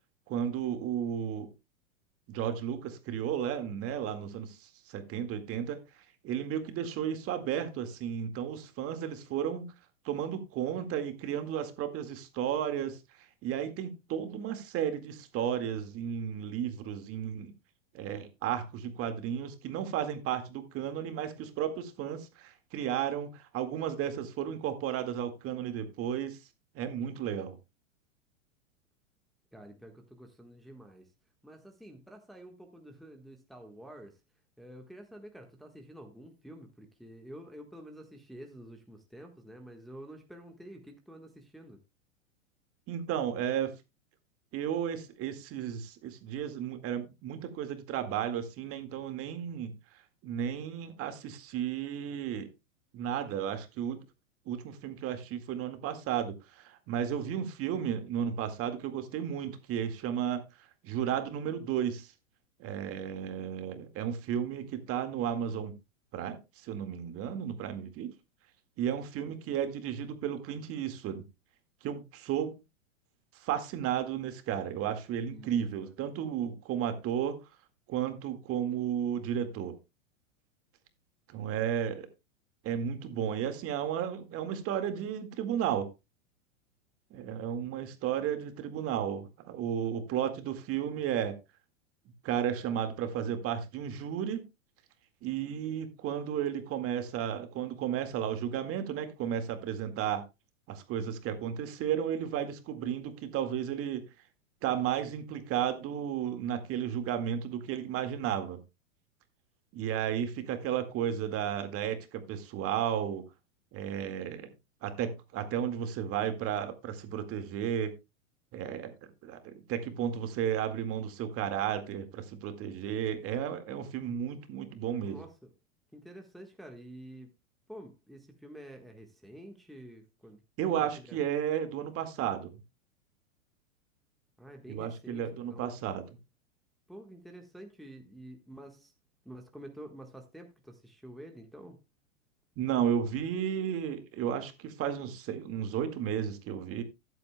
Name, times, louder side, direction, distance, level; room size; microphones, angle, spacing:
voice 1, 0.3-1.5 2.3-5.8 6.2-9.7 10.0-13.0 13.4-17.5 17.9-26.4 26.7-27.6 42.9-43.7 44.5-49.7 50.2-52.5 52.9-54.0 54.5-60.4 60.8-62.1 62.6-65.7 66.1-68.1 68.8-71.2 71.8-72.6 73.4-77.4 77.9-79.8 81.3-82.1 82.6-85.9 87.1-91.4 92.2-94.4 95.2-100.2 100.7-104.0 104.6-108.6 109.7-113.2 113.7-114.5 114.8-117.9 118.5-118.9 119.2-125.2 130.6-132.6 134.7-136.0 142.6-146.8, right 9 dB, 35° right, 2.0 m, -33 dB
voice 2, 29.5-31.1 31.4-34.2 34.6-41.8 75.3-75.9 125.0-125.5 125.9-127.3 127.7-130.4 130.8-131.2 134.4-135.8 136.9-138.9 139.2-141.8, right 1 dB, ahead, 1.4 m, -49 dB
13.5 x 11.0 x 2.2 m
hypercardioid pair, 110°, 40 cm